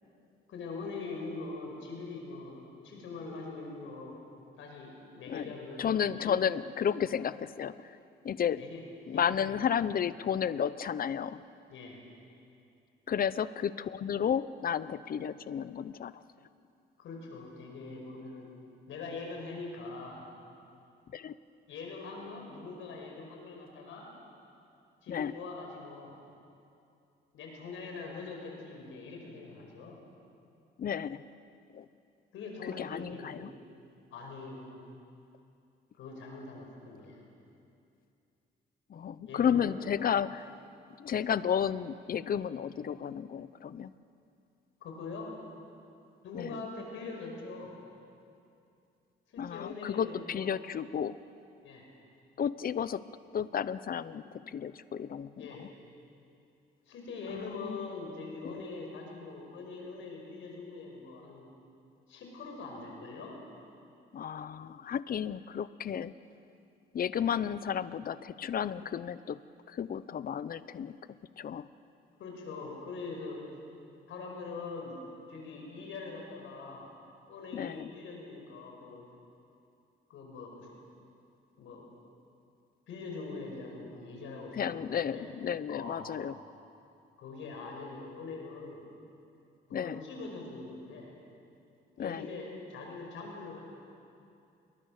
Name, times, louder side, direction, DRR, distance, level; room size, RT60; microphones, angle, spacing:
voice 1, 0.5-4.2 4.6-6.4 8.6-8.8 9.1-9.6 11.7-12.0 17.0-18.5 18.9-20.2 21.7-24.1 25.0-26.2 27.3-30.0 32.3-33.6 34.1-34.8 35.9-37.3 39.3-39.8 44.8-45.3 46.2-47.8 49.3-50.6 51.6-51.9 55.4-55.7 56.9-61.5 62.1-63.4 72.2-73.5 74.1-75.0 75.3-76.9 77.3-79.1 80.1-80.7 81.6-81.9 82.9-85.3 85.7-86.4 87.2-88.8 89.7-91.2 92.0-93.6, left 3 dB, 80° left, 0 dB, 5.6 m, -43 dB
voice 2, 5.8-8.0 8.2-8.6 9.1-11.4 13.1-16.2 21.1-21.3 25.1-25.3 30.8-31.2 31.7-31.9 32.7-33.5 38.9-40.5 41.0-43.9 46.3-46.6 49.4-51.2 52.4-53.0 53.3-55.3 55.6-55.7 57.3-57.9 58.4-58.6 64.1-66.1 66.9-69.4 69.7-71.0 71.4-71.7 77.5-77.9 84.5-86.3 89.7-90.0 92.0-92.3, left 8 dB, 45° left, 15 dB, 0.8 m, -32 dB
28.0 x 22.5 x 6.7 m, 2.6 s
cardioid pair, 90°, 20 cm